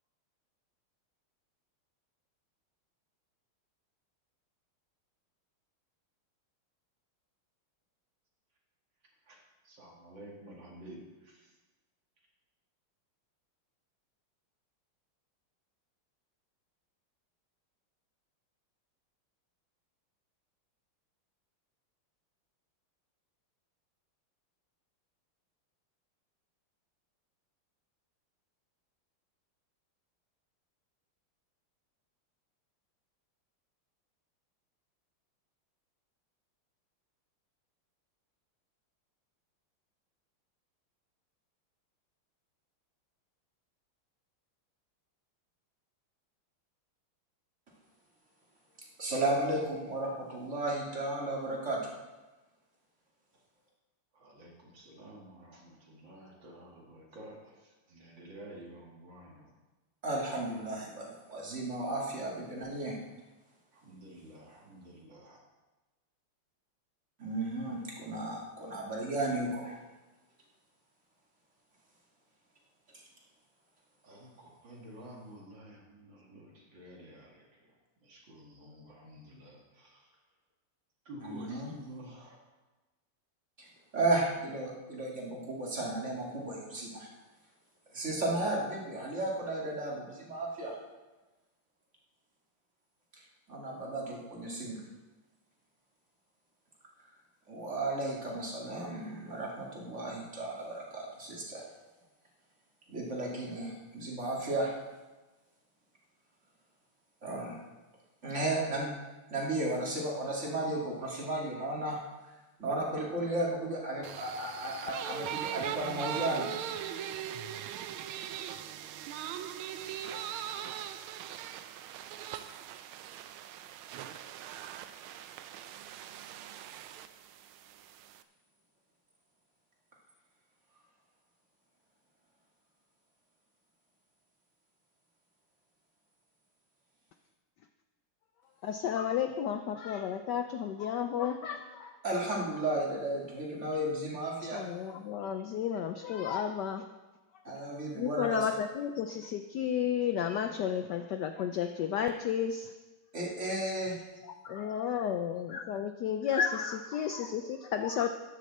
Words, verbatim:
السلام عليكم الحبيب. Assalamu alaikum warahmatullahi ta'ala wabarakatuh. Waalaikum salam warahmatullahi taala wabarakatuh. Naendeleaje bwana? Alhamdulillah bwana, wazima wa afya, vipi na nyie? Alhamdulillah, alhamdulillah. Mhm, kuna kuna habari gani huko? Kwa upande wangu wallahi hamna lolote, ndio yale yale tu. Nashukuru Mungu, alhamdulillah. Tuko wazima. Ah, hilo hilo jambo kubwa sana, neema kubwa ya uzima. Si sana vipi hali yako na dada yangu, mzima afya? Ana babake kwenye simu. Wa alaikum salam warahmatullahi ta'ala wabarakatuh. Sister, vipi lakini mzima afya? Ah, na niambie, wanasema wanasemaje huko? Unasemaje? Naona naona Polepole leo amekuja amekuja alikuwa na mahojiano. Assalamu alaikum warahmatullahi wabarakatuh. Hamjambo? Alhamdulillah dada, vipi na wewe, mzima afya? Alhamdulillah mzima, namshukuru Allah. Ah, vipi bwana? Niko na matatizo sisikii na macho nilipata conjunctivitis. Eh eh. Eh, kwa nikiingia sisikii sisikii kabisa.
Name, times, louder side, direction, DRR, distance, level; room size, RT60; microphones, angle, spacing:
voice 1, 9.6-11.5 54.1-59.5 63.7-65.4 74.0-77.7 78.0-80.1 81.1-82.4, right 1 dB, 60° right, -2 dB, 2.9 m, -50 dB
voice 2, 49.0-51.8 60.0-63.0 67.2-69.7 81.2-81.7 83.6-83.7 83.9-87.1 87.9-90.8 93.1-93.2 93.5-94.8 97.5-101.6 102.9-104.7 107.2-107.6 108.2-108.9 109.3-112.0 112.6-116.6 142.0-144.6 147.4-148.5 153.1-153.9, right 2 dB, 35° right, -2 dB, 2.5 m, -34 dB
sound 1, 114.0-128.2, right 10 dB, 80° right, 1.4 m, -41 dB
voice 3, 138.6-141.9 144.5-146.8 147.9-152.7 154.2-158.1, left 8 dB, 75° left, 7 dB, 1.0 m, -32 dB
14.0 x 10.0 x 4.2 m, 1.2 s
omnidirectional pair, 2.3 m